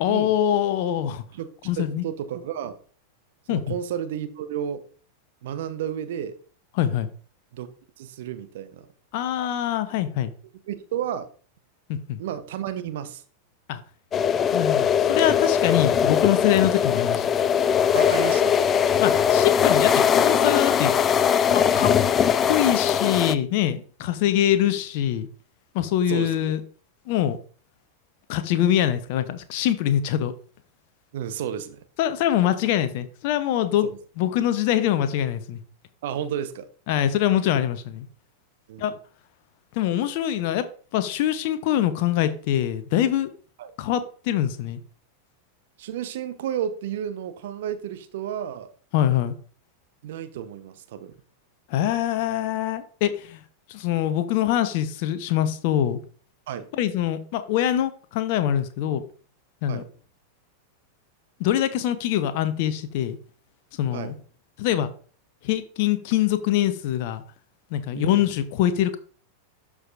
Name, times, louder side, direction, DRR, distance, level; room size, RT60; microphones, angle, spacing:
voice 1, 0.0-1.2 1.6-2.0 3.5-3.7 6.7-7.1 9.1-10.3 11.9-12.2 13.7-13.8 14.5-17.3 19.0-20.9 21.5-21.9 22.4-25.3 25.7-26.6 27.1-27.4 28.3-30.3 32.0-35.6 36.9-38.1 38.8-38.9 39.7-40.6 40.9-43.3 43.8-44.8 48.9-49.3 51.7-53.4 53.7-56.0 56.7-59.0 59.6-59.8 61.4-63.2 63.7-64.1 64.6-64.9 65.4-67.2 67.7-69.0, left 11 dB, 50° left, 11 dB, 0.7 m, -24 dB
voice 2, 1.8-2.8 3.5-4.8 5.4-6.3 7.5-7.7 8.0-8.8 10.7-11.3 12.2-13.2 17.9-18.6 21.8-22.0 26.1-26.5 31.1-31.8 36.0-36.7 38.7-38.8 43.6-43.7 45.8-48.7 50.0-51.1 56.5-56.7 59.7-59.8 63.9-64.1 67.9-68.3, right 9 dB, 55° right, 11 dB, 0.8 m, -32 dB
Winter Wind Mash-Up fast, 14.1-23.4, left 8 dB, 25° left, 0.3 m, -20 dB
12.0 x 4.8 x 2.5 m, 0.42 s
figure-of-eight pair, 90°, 0 cm